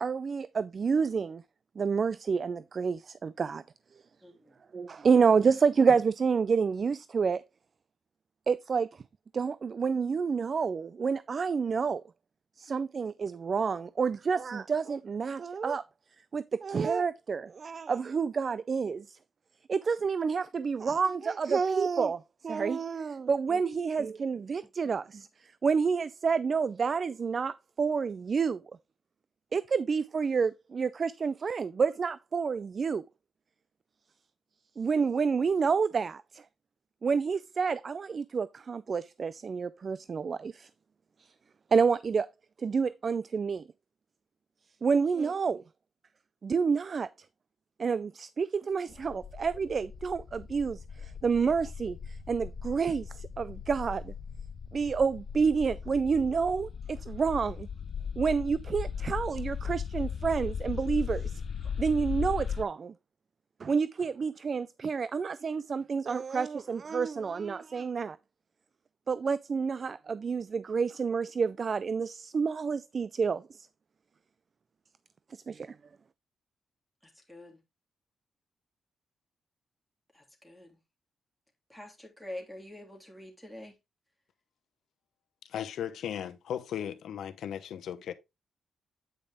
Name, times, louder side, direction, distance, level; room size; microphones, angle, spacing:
voice 1, 0.0-1.4 1.8-3.6 4.7-7.4 8.5-9.0 9.3-12.0 12.6-15.8 16.3-19.2 19.7-28.6 29.5-33.0 34.8-36.5 37.0-40.7 41.2-41.3 41.7-42.3 42.6-43.6 44.8-45.6 46.4-47.1 47.8-54.1 54.7-57.7 58.2-61.4 61.8-62.9 63.6-68.2 69.1-73.7 75.3-75.8, right 5 dB, 45° right, 0.3 m, -29 dB
voice 2, 4.2-4.6 23.5-23.6 77.0-77.6 80.1-80.8 81.7-83.8, left 1 dB, ahead, 3.0 m, -46 dB
sound 1, 48.9-62.6, left 7 dB, 55° left, 0.4 m, -38 dB
voice 3, 85.5-88.1, left 9 dB, 80° left, 0.9 m, -36 dB
8.8 x 5.1 x 3.5 m
cardioid pair, 115°, 0 cm